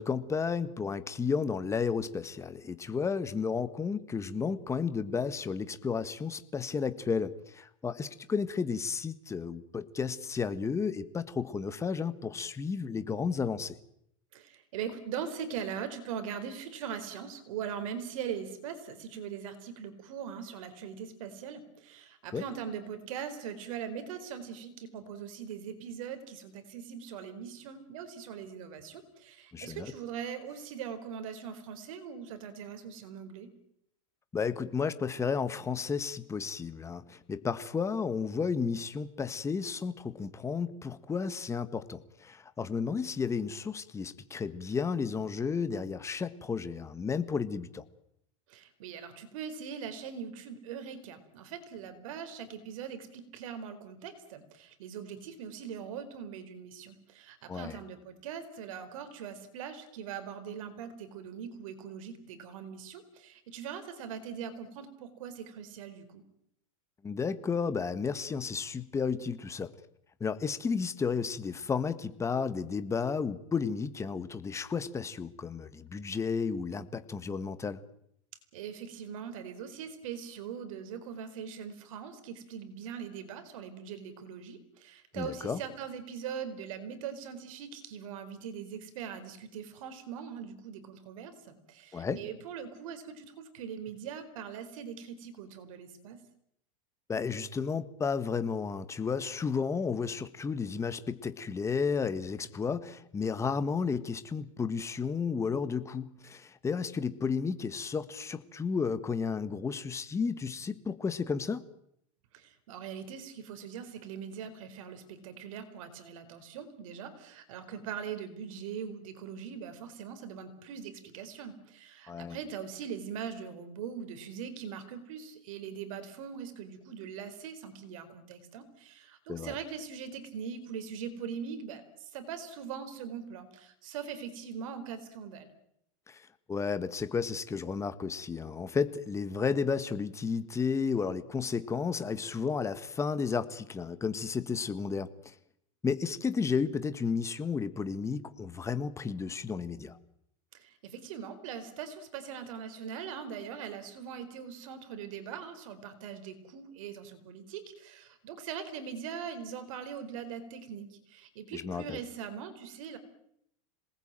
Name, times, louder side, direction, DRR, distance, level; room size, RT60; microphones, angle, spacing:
voice 1, 0.0-13.8 22.3-22.4 29.5-29.9 34.3-47.8 57.5-57.8 67.0-69.7 70.2-77.8 85.1-85.6 91.9-92.2 97.1-111.6 122.1-122.4 129.3-129.5 136.1-145.3 145.8-150.0 161.5-162.0, left 5 dB, 15° left, 13 dB, 1.5 m, -32 dB
voice 2, 14.3-33.5 48.5-66.2 78.5-96.2 112.3-135.5 150.5-163.0, right 7 dB, 70° right, 10 dB, 4.4 m, -41 dB
26.5 x 19.5 x 9.1 m, 0.75 s
supercardioid pair, 130°, 18 cm